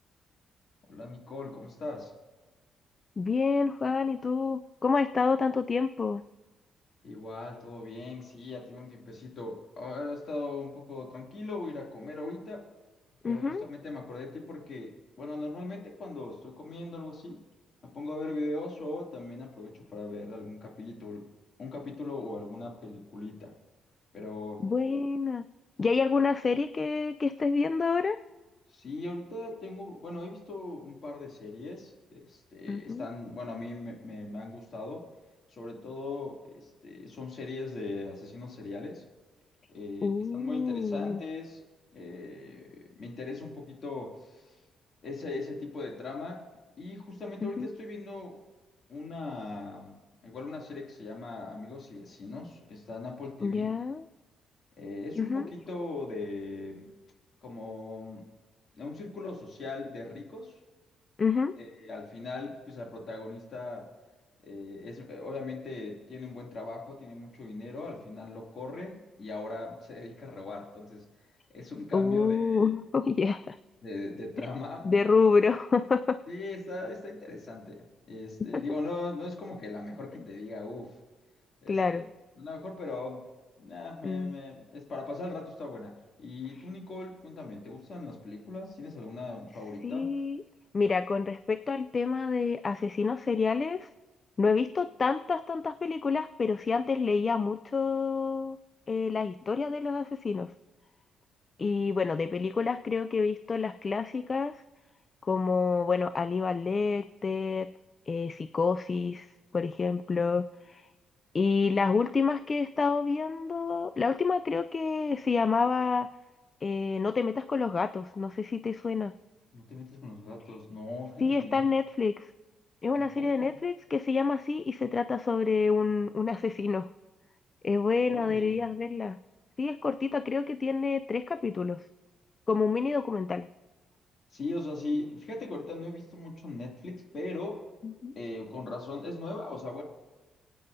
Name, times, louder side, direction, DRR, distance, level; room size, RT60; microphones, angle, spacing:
voice 1, 0.9-2.1 7.0-12.6 13.2-17.4 17.8-21.2 21.6-23.5 24.1-24.6 28.7-35.1 35.5-39.0 39.7-41.6 41.9-44.6 45.0-46.4 46.8-48.4 48.9-49.9 50.2-53.7 54.8-56.9 57.4-58.2 58.7-60.6 61.6-63.9 64.4-71.0 71.5-72.7 73.8-74.9 76.3-80.9 81.6-82.0 82.4-83.2 83.6-85.9 86.2-90.1 119.5-121.6 123.0-123.5 128.0-128.6 134.3-137.6 138.2-139.8, left 2 dB, 50° left, 0 dB, 2.8 m, -39 dB
voice 2, 3.2-6.2 13.2-13.7 24.6-25.5 25.8-28.2 32.7-33.1 40.0-41.2 47.4-47.7 53.4-54.1 55.2-55.5 61.2-61.6 71.9-73.6 74.8-76.2 78.4-78.6 81.7-82.1 84.0-84.3 89.8-90.4 90.7-93.9 94.4-98.6 98.9-100.5 101.6-104.6 105.2-107.7 108.1-109.3 109.5-110.9 111.3-116.1 116.6-119.1 121.2-122.3 122.8-126.9 127.6-129.2 129.6-131.8 132.5-133.5 137.8-138.1, left 4 dB, 35° left, 13 dB, 0.3 m, -28 dB
21.5 x 9.2 x 2.8 m, 1.2 s
cardioid pair, 90°, 0 cm